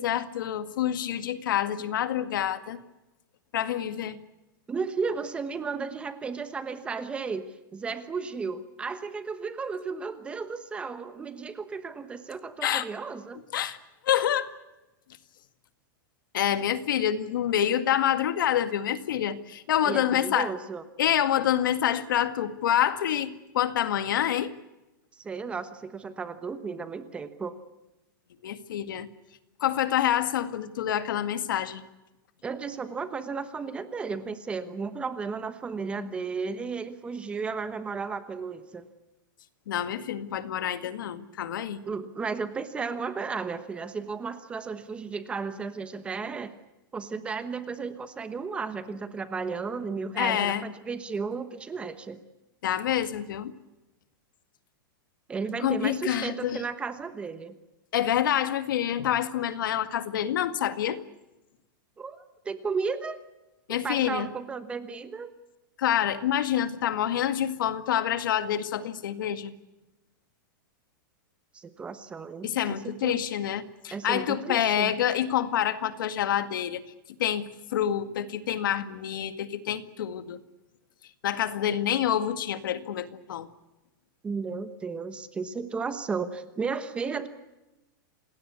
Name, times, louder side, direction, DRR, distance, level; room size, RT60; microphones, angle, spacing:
voice 1, 0.0-2.8 3.5-4.2 12.6-12.8 13.5-13.8 14.1-14.5 16.3-20.5 21.0-24.5 28.4-29.1 29.6-31.8 39.7-41.8 50.2-50.7 52.6-53.5 55.6-56.6 57.9-61.0 63.7-64.3 65.8-69.5 72.4-76.8 77.2-80.4 81.2-83.5, left 10 dB, 70° left, 11 dB, 2.0 m, -27 dB
voice 2, 4.7-13.4 19.8-20.8 25.1-27.6 32.4-38.9 41.8-46.5 46.9-52.2 55.3-57.6 62.0-63.2 63.7-65.3 71.5-73.2 73.9-74.9 84.2-87.3, right 5 dB, 10° right, 11 dB, 1.1 m, -34 dB
28.0 x 20.0 x 8.4 m, 0.98 s
supercardioid pair, 175°, 11 cm